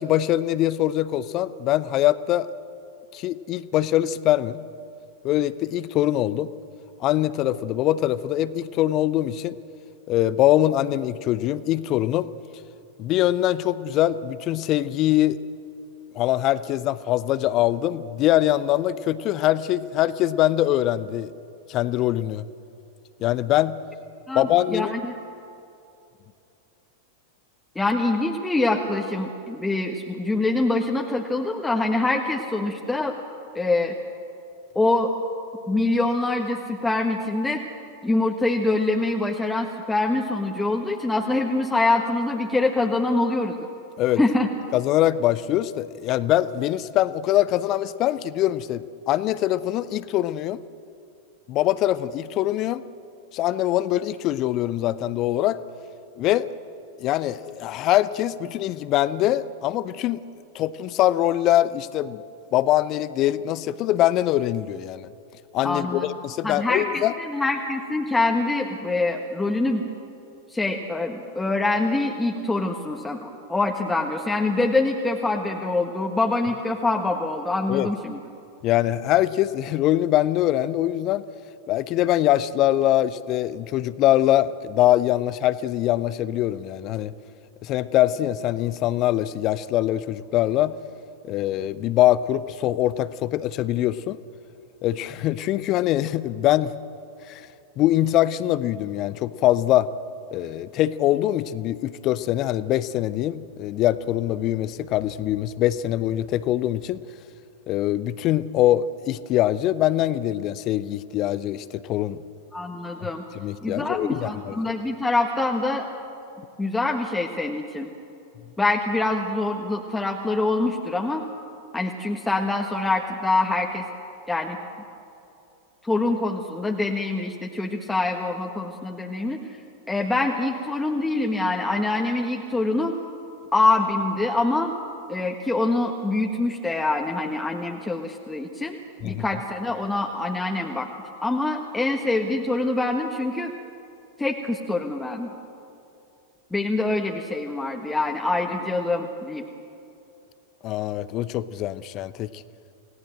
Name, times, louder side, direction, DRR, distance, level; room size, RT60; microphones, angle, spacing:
voice 1, 0.0-2.5 3.1-4.6 5.2-6.5 7.0-9.6 10.1-12.3 13.0-15.4 16.1-21.3 21.7-22.5 23.2-23.8 24.3-24.9 44.0-44.2 44.7-50.6 51.5-52.8 53.3-55.6 56.2-56.5 57.0-60.2 60.5-62.2 62.5-65.1 65.5-67.1 77.7-77.9 78.6-81.2 81.7-87.1 87.6-90.8 91.2-94.2 94.8-96.7 97.3-97.4 97.8-99.9 100.3-107.0 107.7-112.2 113.3-114.6 139.0-139.2 150.6-152.4, left 13 dB, 35° left, 16 dB, 0.7 m, -23 dB
voice 2, 24.3-25.1 27.7-33.2 33.5-33.9 34.7-35.1 35.7-37.6 38.0-43.7 44.2-44.5 65.6-66.1 66.4-69.8 70.5-78.2 112.5-113.2 113.6-115.9 116.6-117.9 118.6-121.2 121.7-123.8 124.3-124.6 125.8-129.6 129.9-133.0 133.5-134.7 135.1-140.9 141.2-143.5 144.2-145.3 146.5-149.5, left 2 dB, 10° left, 1 dB, 1.7 m, -25 dB
29.0 x 18.0 x 7.7 m, 2.7 s
figure-of-eight pair, 90°, 0 cm